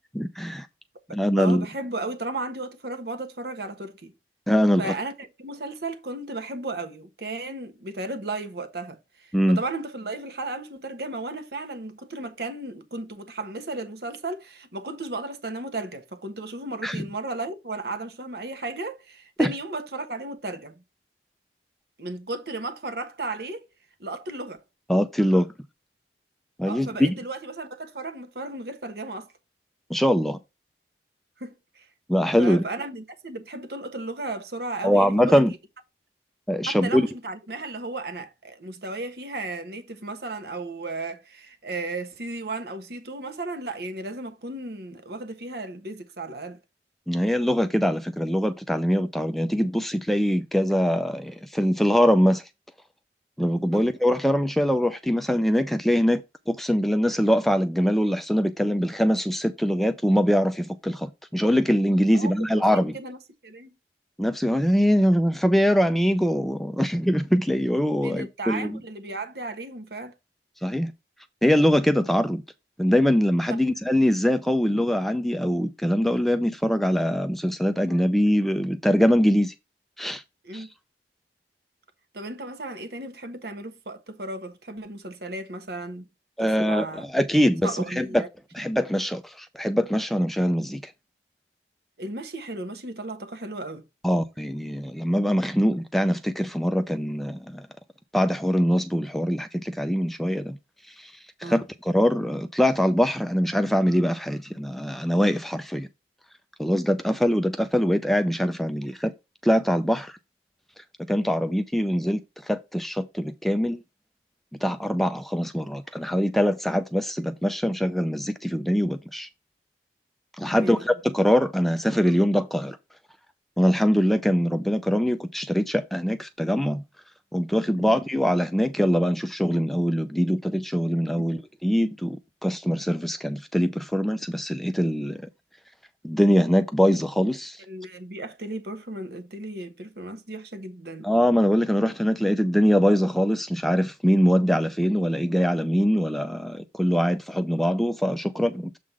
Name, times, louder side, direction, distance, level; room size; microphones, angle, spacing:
voice 1, 0.2-0.7 1.1-1.7 4.5-4.9 9.3-9.6 16.8-17.0 19.4-19.5 24.9-25.5 26.6-27.1 29.9-30.4 32.1-32.6 34.8-35.5 36.5-37.1 47.1-52.4 53.4-63.0 64.2-68.8 70.6-70.9 71.4-72.4 72.8-79.5 80.0-80.2 80.5-80.7 86.4-88.2 88.5-90.9 94.0-97.6 98.1-100.6 100.9-101.1 101.4-105.9 106.6-109.1 109.4-110.1 111.1-113.8 114.6-119.3 120.4-122.8 123.6-126.8 127.3-135.2 136.0-137.6 141.0-148.8, equal, ahead, 0.4 m, -23 dB
voice 2, 1.4-4.1 4.8-20.7 22.0-23.6 24.0-24.6 26.6-29.3 31.4-31.9 32.4-35.4 36.6-46.6 53.7-53.9 62.1-62.3 62.7-63.2 63.4-63.7 68.0-70.1 73.6-73.7 80.4-80.7 82.1-86.1 86.4-87.0 87.6-88.3 92.0-93.8 101.4-101.6 120.5-120.8 127.8-127.9 131.2-131.3 137.7-141.1, right 2 dB, 65° right, 1.3 m, -34 dB
7.5 x 3.7 x 4.7 m
head